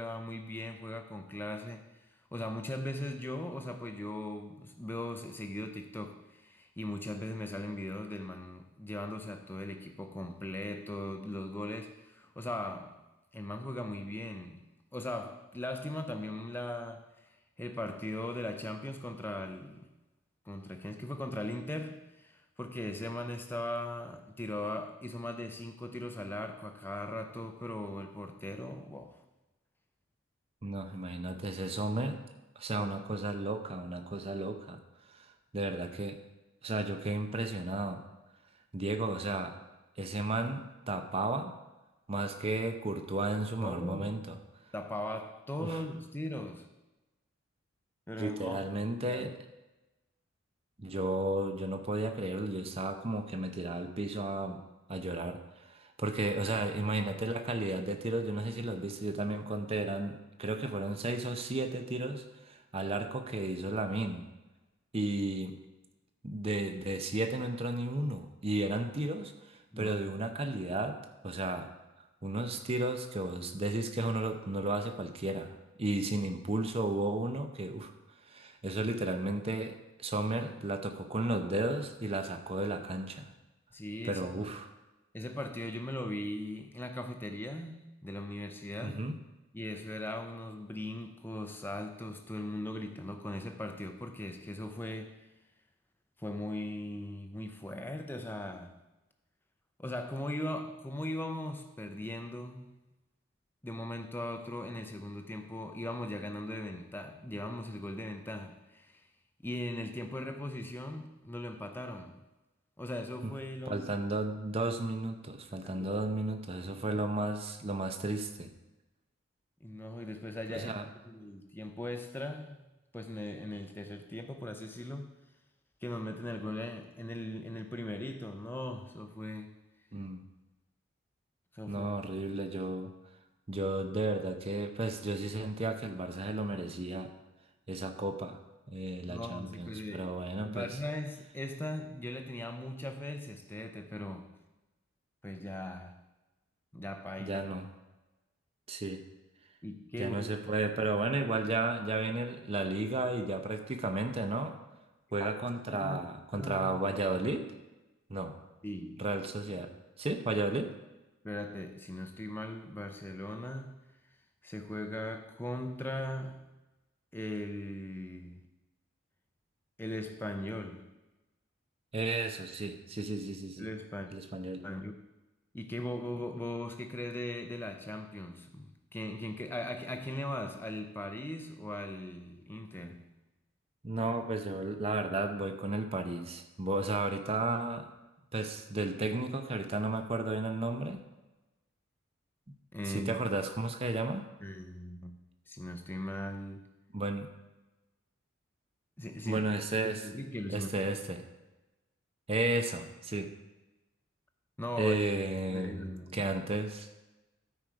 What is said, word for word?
va muy bien, juega con clase. O sea, muchas veces yo, o sea, pues yo veo seguido TikTok y muchas veces me salen videos del man llevándose a todo el equipo completo, los goles. O sea, el man juega muy bien. O sea, lástima también la, el partido de la Champions contra el... ¿Contra quién es que fue? Contra el Inter. Porque ese man estaba, tiró, hizo más de cinco tiros al arco a cada rato, pero el portero, wow. No, imagínate ese Sommer, o sea, una cosa loca, una cosa loca. De verdad que, o sea, yo quedé impresionado. Diego, o sea, ese man tapaba más que Courtois en su mejor Todo, momento. tapaba todos Uf, los tiros. Pero no, literalmente yo, yo no podía creerlo, yo estaba como que me tiraba al piso a, a llorar. Porque, o sea, imagínate la calidad de tiros, yo no sé si los viste, yo también conté, eran, creo que fueron seis o siete tiros al arco que hizo Lamine. Y de, de siete no entró ni uno. Y eran tiros, pero de no. una calidad, o sea, unos tiros que vos decís que eso no lo, no lo hace cualquiera. Y sin impulso hubo uno que, uff, eso literalmente Sommer la tocó con los dedos y la sacó de la cancha. Sí, Pero, ese, uff, ese partido yo me lo vi en la cafetería de la universidad y eso era unos brincos, saltos, todo el mundo gritando con ese partido porque es que eso fue, fue muy, muy fuerte, o sea, o sea, cómo iba, cómo íbamos perdiendo de un momento a otro en el segundo tiempo, íbamos ya ganando de ventaja, llevamos el gol de ventaja y en el tiempo de reposición nos lo empataron. O sea, eso fue lo... faltando dos minutos, faltando dos minutos, eso fue lo más, lo más triste. Y no, y después O allá en sea, el tiempo extra, pues en el, en el tercer tiempo, por así decirlo, que nos meten el gol en en el, en el primerito. No, eso fue, mm, eso fue. no, horrible, yo, yo de verdad que, pues yo sí sentía que el Barça se lo merecía esa copa, eh, la No, sí, pues Champions, pero eh, bueno, el Barça pues es, esta, yo le tenía mucha fe al Cestete, pero pues ya, ya ya paila. no, sí, Y qué ya no se bueno. puede, pero bueno, igual ya, ya viene la liga y ya prácticamente, ¿no? Juega contra, contra Valladolid, no, Sí, Real Sociedad, ¿sí? Valladolid. espérate, si no estoy mal, Barcelona se juega contra el, el Español. Eso, sí, sí, sí, sí, sí, El sí, el Espa- español. Español. ¿Y qué vos, vos- vos qué crees de, de la Champions? ¿Quién, quién cre- a, a- a quién le vas? ¿Al París o al Inter? No, pues yo la verdad voy con el París. Vos ahorita, pues del técnico, que ahorita no me acuerdo bien el nombre, ¿sí te Eh, acordás cómo es que se llama? mm, si no estoy mal. Bueno, Sí, bueno, sí, este es, sí, que lo sé. este, este. Eso, sí. No, el, Eh, que el- antes,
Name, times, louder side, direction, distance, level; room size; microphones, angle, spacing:
voice 1, 0.0-2.1 2.3-13.0 13.3-14.6 14.9-19.9 20.5-29.2 32.8-32.9 43.6-44.2 44.7-46.7 48.1-48.6 49.1-49.3 56.4-56.5 69.7-70.0 83.7-84.5 85.1-89.0 89.5-95.2 96.2-98.8 99.8-102.7 103.6-109.1 109.4-112.2 112.8-113.9 115.6-116.0 116.8-117.0 119.6-120.7 121.0-125.1 125.8-129.5 131.5-131.9 139.0-140.1 140.4-144.3 145.2-146.0 146.7-147.4 149.6-150.4 155.2-155.3 155.7-156.0 156.4-156.7 158.6-159.0 159.5-159.6 161.2-163.8 164.4-166.4 167.1-168.4 169.8-170.9 173.6-174.1 174.6-174.9 175.5-183.1 192.7-193.3 194.4-195.2 195.5-196.7 199.0-199.5 199.8-201.0 204.6-205.0 205.5-206.3, left 1 dB, 10° left, 0.6 m, -39 dB
voice 2, 30.6-32.2 32.6-34.8 35.1-36.2 36.6-38.0 38.7-39.6 40.0-41.5 42.1-44.4 45.6-45.8 48.2-49.3 50.8-54.6 54.9-64.3 64.9-65.6 66.2-71.0 71.2-71.7 72.2-77.9 78.3-83.3 84.0-84.7 88.8-89.1 113.7-118.5 120.5-120.8 129.9-130.2 131.7-132.9 133.5-137.1 137.7-138.4 138.7-140.8 147.2-147.7 148.7-149.0 150.0-154.5 155.1-157.4 158.1-158.4 159.0-159.7 160.0-160.7 171.9-173.7 174.1-174.6 183.8-187.9 188.3-191.0 192.9-194.3 196.9-197.3 199.2-200.1 200.5-201.2 202.3-203.3 204.8-206.9, right 2 dB, 30° right, 0.7 m, -34 dB
13.0 x 4.9 x 4.8 m
head